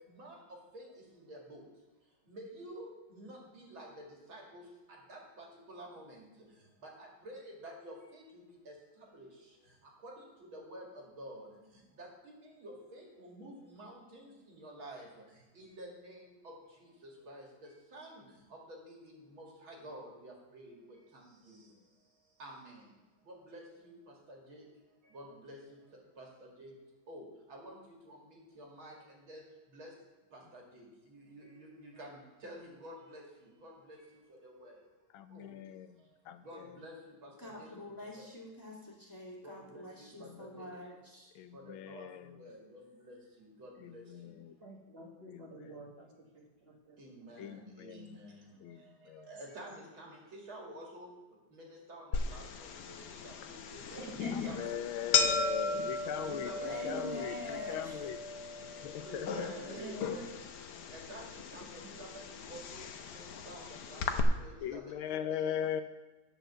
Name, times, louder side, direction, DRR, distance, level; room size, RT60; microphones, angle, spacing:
voice 1, 0.0-26.7 27.1-30.0 30.3-38.4 39.4-40.8 41.5-44.4 47.0-54.8 55.3-57.3 58.8-60.4 60.9-65.6, right 1 dB, 80° right, -2 dB, 3.1 m, -51 dB
voice 2, 35.1-35.9 36.3-36.4 40.2-40.4 41.3-42.3 44.2-44.3 45.3-45.8 47.4-48.2 48.6-49.3 54.3-56.5 56.8-58.2 58.8-59.5 64.6-65.8, left 10 dB, 90° left, 10 dB, 1.5 m, -39 dB
voice 3, 37.4-41.3 56.6-58.0, left 1 dB, 10° left, -4 dB, 2.0 m, -45 dB
voice 4, 44.6-46.1 46.3-47.0 54.0-54.5 56.6-57.3 59.2-60.2, right 2 dB, 30° right, 0 dB, 1.7 m, -48 dB
sound 1, 52.1-64.2, left 5 dB, 65° left, 1.3 m, -36 dB
10.0 x 6.3 x 6.7 m, 1.2 s
omnidirectional pair, 2.2 m